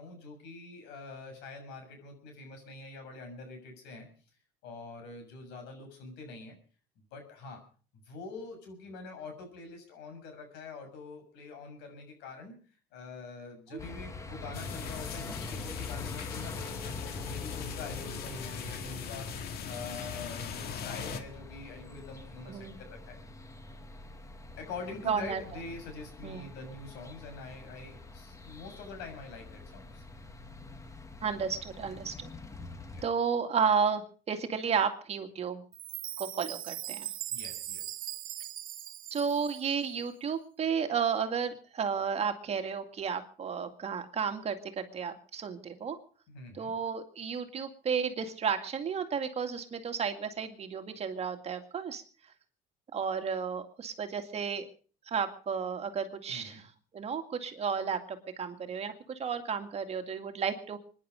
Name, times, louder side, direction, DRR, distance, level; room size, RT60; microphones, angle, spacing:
voice 1, 0.0-4.1 4.6-6.6 7.1-7.6 8.0-12.5 12.9-23.2 24.6-30.0 32.9-33.0 37.3-38.0 46.3-46.7 56.3-56.6, left 3 dB, 80° left, 5 dB, 7.0 m, -45 dB
sound 1, 13.8-33.1, left 3 dB, 15° left, 1.7 m, -45 dB
sound 2, 14.5-21.2, left 6 dB, 65° left, 1.9 m, -40 dB
voice 2, 25.1-25.4 26.2-26.4 31.2-32.3 33.0-35.6 36.2-37.1 39.1-46.0 46.5-52.0 52.9-54.7 55.1-56.6 56.9-60.8, right 6 dB, 35° right, 6 dB, 2.2 m, -32 dB
Chime, 35.7-40.0, right 13 dB, 55° right, 0.8 m, -40 dB
25.0 x 11.0 x 5.1 m, 0.41 s
cardioid pair, 125°, 18 cm